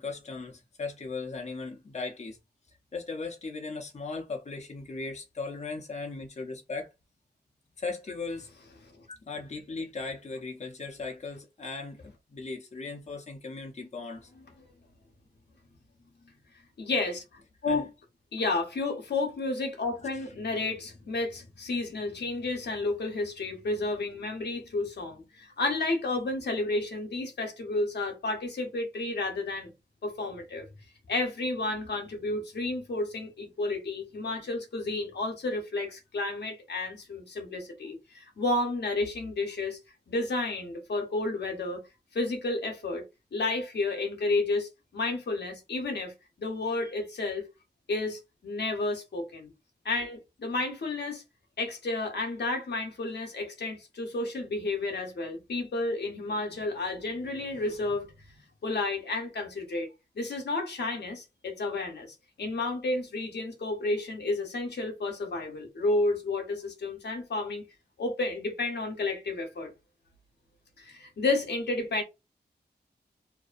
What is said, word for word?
customs, festivals, and even deities. This diversity within a small population creates tolerance and mutual respect. Festivals are deeply tied to agriculture cycles and beliefs, reinforcing community bonds. Yes, folk, And yeah, few, folk music often narrates myths, seasonal changes, and local history, preserving memory through song. Unlike urban celebration, these festivals are participatory rather than performative. Everyone contributes, reinforcing equality. Himachal's cuisine also reflects climate and sim- simplicity. Warm, nourishing dishes designed for cold weather, physical effort. Life here encourages mindfulness, even if the word itself is never spoken. And the mindfulness ext- and that mindfulness extends to social behavior as well. People in Himachal are generally reserved, polite, and considerate. This is not shyness, it's awareness. In mountains regions, cooperation is essential for survival. Roads, water systems, and farming open depend on collective effort. This interdependence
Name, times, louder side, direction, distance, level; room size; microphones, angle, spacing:
voice 1, 0.0-2.4 2.9-6.9 7.8-8.5 9.1-14.3 17.6-17.9 20.1-20.2, left 3 dB, 40° left, 0.6 m, -38 dB
voice 2, 16.8-17.9 18.3-29.7 30.0-30.7 31.1-39.8 40.1-41.8 42.1-43.0 43.3-46.1 46.4-47.4 47.9-49.5 49.8-51.2 51.6-59.9 60.1-67.6 68.0-69.7 70.8-72.0, left 2 dB, 75° left, 0.9 m, -31 dB
2.5 x 2.1 x 2.4 m
cardioid pair, 45°, 18 cm